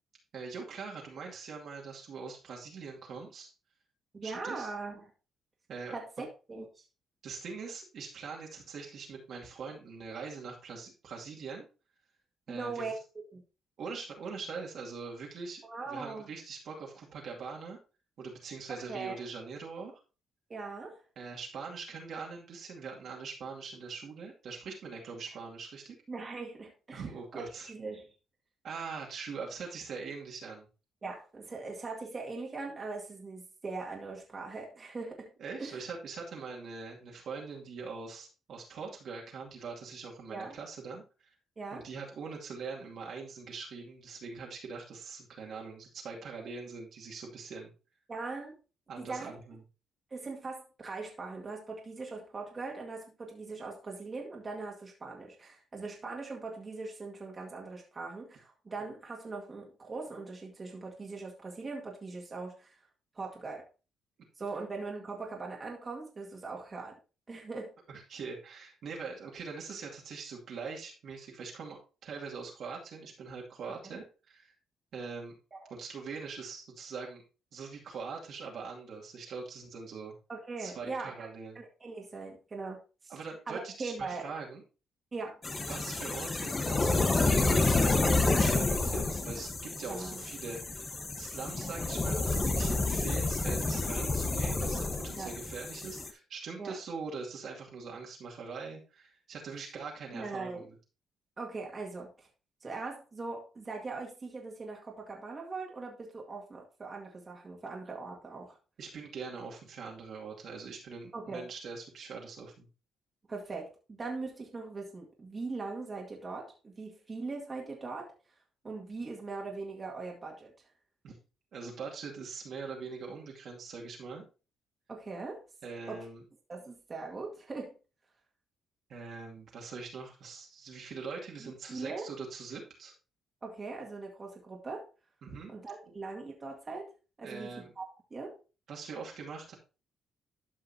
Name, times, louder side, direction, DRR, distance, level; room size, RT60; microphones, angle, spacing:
voice 1, 0.3-3.5 4.2-4.7 5.7-6.2 7.2-11.6 12.5-13.0 13.8-17.8 18.2-20.0 21.2-26.0 26.9-27.7 28.6-30.7 35.4-41.3 41.7-47.7 48.9-49.6 67.9-74.5 74.9-75.3 75.7-77.2 77.5-80.1 80.6-81.6 83.1-84.6 85.7-100.8 108.8-112.7 121.0-121.2 121.5-124.2 125.6-126.2 128.9-132.9 135.2-135.5 137.2-137.7 138.7-139.5, right 5 dB, 65° right, -2 dB, 2.3 m, -42 dB
voice 2, 4.1-5.1 5.9-6.8 12.5-12.9 13.3-13.4 15.6-16.3 18.7-19.2 20.5-21.0 26.1-27.0 27.3-28.1 31.0-35.3 35.6-35.8 40.3-40.5 41.6-41.9 48.1-48.6 49.0-49.3 50.1-62.7 63.1-63.7 64.4-67.0 67.3-67.7 73.8-74.0 75.5-75.7 80.3-81.3 81.6-83.1 83.5-84.3 85.1-85.4 89.9-90.3 95.2-95.3 96.6-96.7 100.1-100.7 101.4-102.3 102.6-108.6 111.1-111.5 113.3-118.1 118.6-120.7 124.9-125.4 125.9-126.1 126.5-127.7 131.4-132.1 133.4-134.9 135.5-136.9 137.2-137.9 138.1-138.4, right 3 dB, 35° right, -1 dB, 2.0 m, -41 dB
sound 1, 85.4-96.1, left 3 dB, 30° left, 1.1 m, -29 dB
12.5 x 5.6 x 2.8 m, 0.33 s
cardioid pair, 85°, 0 cm